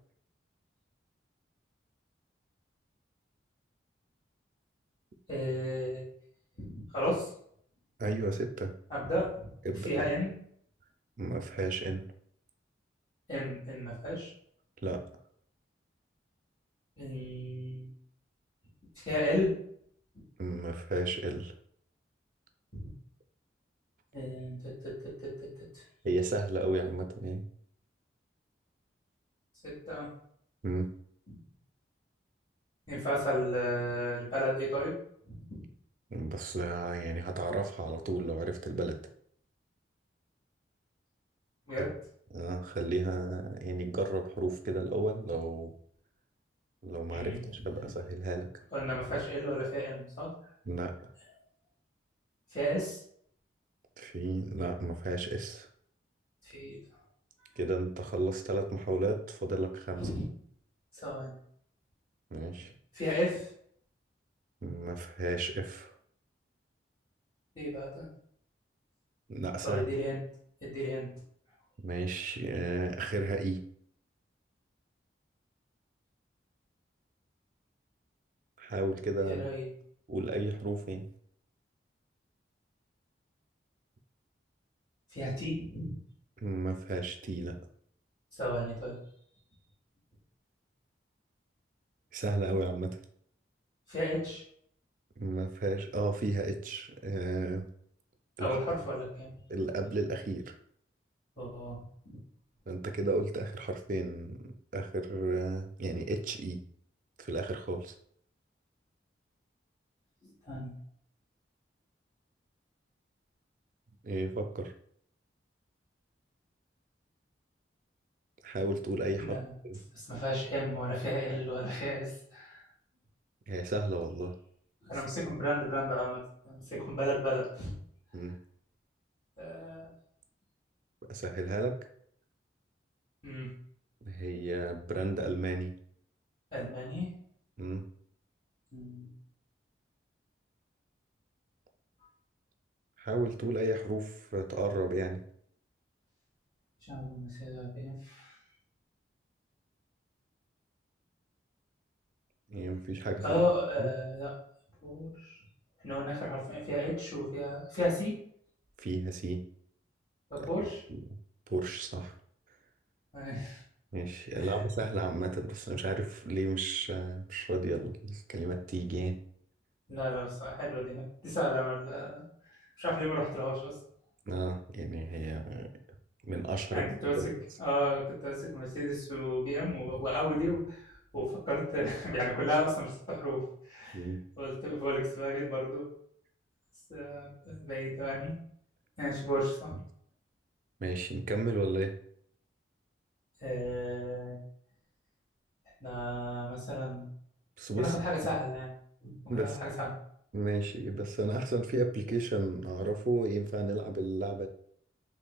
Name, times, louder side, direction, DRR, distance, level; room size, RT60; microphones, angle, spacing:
voice 1, 5.3-6.0 6.6-7.3 8.9-9.5 9.8-10.3 13.3-14.3 17.0-17.9 18.9-19.5 20.1-20.2 22.7-22.9 24.1-25.8 29.6-30.1 32.9-34.9 35.3-35.6 41.7-41.9 47.1-47.4 48.7-50.3 52.5-53.0 56.4-56.8 60.0-60.2 60.9-61.3 62.9-63.5 67.5-68.1 69.6-70.2 70.6-71.1 79.2-79.7 85.1-86.0 88.3-89.0 93.9-94.4 98.4-99.3 101.4-101.8 110.2-110.7 119.2-119.5 119.9-122.7 124.8-127.7 129.4-129.9 133.2-133.5 136.5-137.1 138.7-139.1 146.9-148.3 153.2-154.3 154.8-155.3 155.8-158.2 160.3-160.8 163.1-163.6 164.3-164.5 169.9-172.2 172.8-173.7 176.7-177.3 177.6-184.1 184.4-185.8 186.9-188.3 189.0-189.7 193.4-194.4 195.8-197.1 197.8-198.7 199.0-199.9, equal, 30° left, -11 dB, 1.4 m, -34 dB
voice 2, 8.0-8.7 9.6-10.1 11.2-12.0 14.8-15.1 20.4-21.5 26.0-27.4 30.6-30.9 36.1-39.0 41.8-41.9 42.3-45.7 46.8-48.5 50.7-50.9 54.0-55.7 57.6-60.0 62.3-62.7 64.6-65.9 69.3-69.9 71.8-73.6 78.6-79.5 80.1-81.1 86.4-87.6 92.1-93.0 95.2-97.7 98.4-98.6 99.5-100.5 102.7-106.6 107.2-107.9 114.0-114.7 118.4-119.4 119.6-119.8 123.5-124.3 128.1-128.4 131.1-131.8 134.0-135.7 137.6-137.9 143.0-145.2 152.5-153.4 153.8-153.9 158.8-159.5 160.3-160.5 160.9-161.0 161.5-162.1 163.9-169.2 174.3-175.7 176.2-177.3 183.9-184.2 187.5-187.6 190.8-192.0 197.6-198.0 199.3-199.6 200.3-204.5, right 2 dB, 45° right, 6 dB, 0.4 m, -33 dB
4.4 x 3.1 x 2.2 m, 0.64 s
head